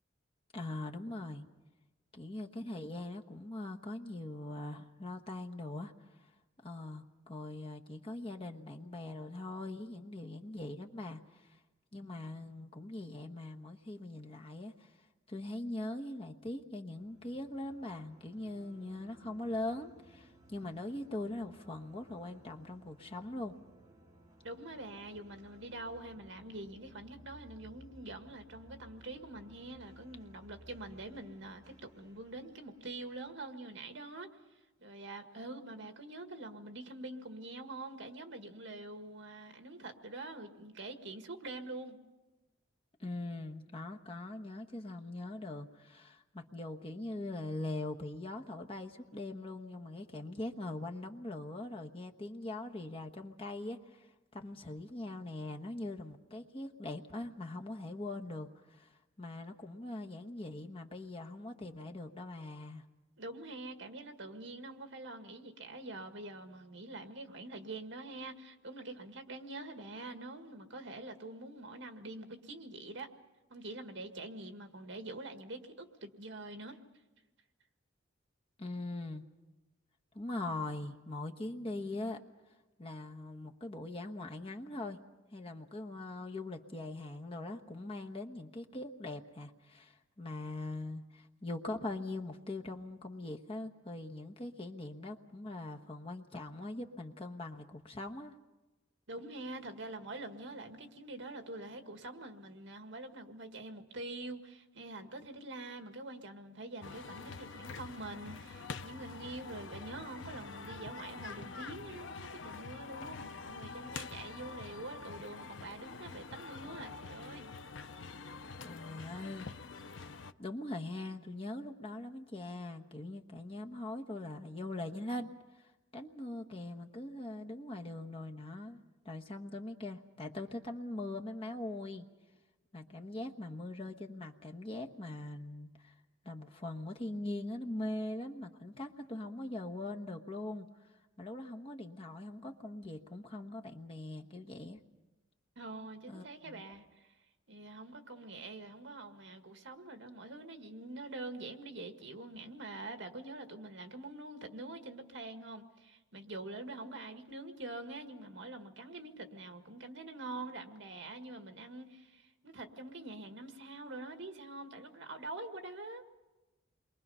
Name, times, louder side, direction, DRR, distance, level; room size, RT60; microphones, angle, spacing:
voice 1, 0.5-1.5 2.1-6.3 6.6-11.6 11.9-14.9 15.3-23.5 43.0-58.9 59.2-62.8 78.6-79.3 80.1-82.2 82.8-85.0 85.3-98.3 118.6-119.5 119.9-125.6 125.9-132.0 132.7-135.9 136.2-140.9 141.2-144.8 146.1-146.6, left 2 dB, 30° left, 3 dB, 1.2 m, -42 dB
sound 1, 17.0-33.3, right 1 dB, 20° right, 2.8 m, -60 dB
voice 2, 24.4-34.3 34.8-42.0 63.2-73.1 73.5-76.8 99.1-117.5 145.6-147.1 147.5-166.0, right 2 dB, 65° right, 6 dB, 1.8 m, -45 dB
sound 2, 106.8-120.3, left 4 dB, 70° left, 0.7 m, -46 dB
28.5 x 23.0 x 5.6 m, 1.1 s
head